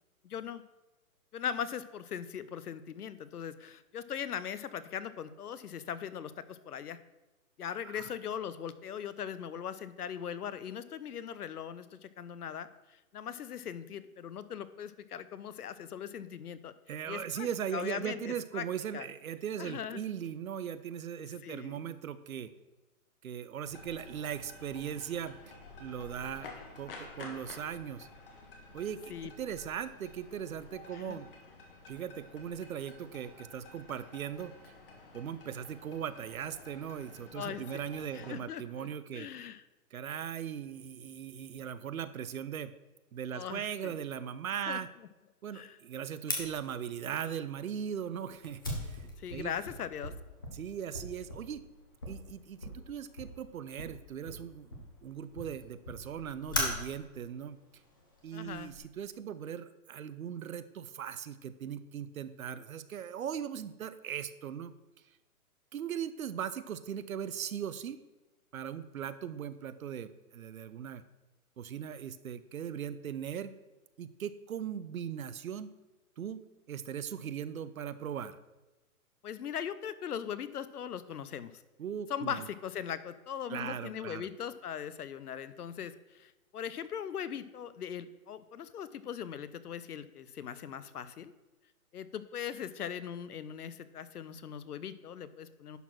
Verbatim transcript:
Yo no, yo nada más es por sensi por sentimiento. Entonces, yo estoy en la mesa platicando con todos y se están friendo los tacos por allá. Ya regreso yo, los volteo y otra vez me vuelvo a sentar y vuelvo a re y no estoy midiendo reloj, no estoy checando nada, nada más es de sentir, pero no te lo puedo explicar cómo se hace, solo es sentimiento. Eh, Y es sí, o sea, práctica, ya ya ya obviamente, es tienes, como dicen, práctica. eh, ya tienes el Ajá. feeling, ¿no? Ya tienes ese ese Sí. termómetro que que ahora sí que la la experiencia lo da co co con los años. Oye, qué qué Sí. interesante, qué interesante cómo, fíjate cómo en ese trayecto que que estás compartiendo, cómo empezaste y cómo batallaste, ¿no? Y sobre todo ese Ay, primer sí. año de de matrimonio que, caray, y y y a lo mejor la presión de de la Ay, suegra, de sí. la mamá. Bueno, y gracias tuviste la amabilidad del marido, ¿no? Que Sí, que gracias a Dios. sí, así es. Oye, y y y si tú tuvieras que proponer, tuvieras un un grupo de de personas, ¿no? De oyentes, ¿no? Y Ajá. si tuvieras que proponer algún reto fácil que tienen que intentar, ¿sabes qué? Hoy vamos a intentar esto, ¿no? ¿Qué ingredientes básicos tiene que haber sí o sí para un plato, un buen plato de de de alguna cocina? Este, ¿qué deberían tener y qué combinación tú estarías sugiriendo para probar? Pues mira, yo creo que los huevitos todos los conocemos. Uh, Son claro, básicos en la co todo mundo claro, tiene claro. huevitos para desayunar. Entonces, por ejemplo, un huevito de el o conozco dos tipos de omelette, te voy a decir el que se me hace más fácil. Eh, tú puedes echar en un en un, este, traste unos unos huevitos, le puedes poner un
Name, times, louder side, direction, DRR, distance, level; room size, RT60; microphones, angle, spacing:
voice 1, 0.2-0.6 1.3-7.0 7.6-16.7 17.1-18.6 18.9-19.1 19.6-20.0 21.4-21.8 29.1-29.3 30.9-31.2 37.3-37.8 38.1-39.6 43.3-44.0 44.7-44.8 45.5-45.8 49.2-50.1 58.3-58.7 79.2-81.5 82.1-91.3 91.9-95.8, left 8 dB, 85° left, 14 dB, 0.8 m, -40 dB
voice 2, 16.9-22.5 23.2-26.5 26.7-28.1 28.7-31.3 31.9-34.5 35.1-39.3 39.9-42.7 43.1-44.9 45.4-49.5 50.5-51.6 52.1-54.8 55.0-57.6 58.2-64.7 65.7-68.0 68.5-71.0 71.6-73.5 74.0-75.7 76.2-76.4 76.7-78.4 81.8-82.5 83.5-84.3, right 8 dB, 70° right, 14 dB, 0.7 m, -39 dB
sound 1, 23.6-38.4, left 3 dB, 40° left, 1.6 m, -51 dB
Fire, 46.3-58.8, left 1 dB, 15° left, 0.6 m, -41 dB
11.0 x 4.2 x 6.0 m, 1.1 s
hypercardioid pair, 165°, 44 cm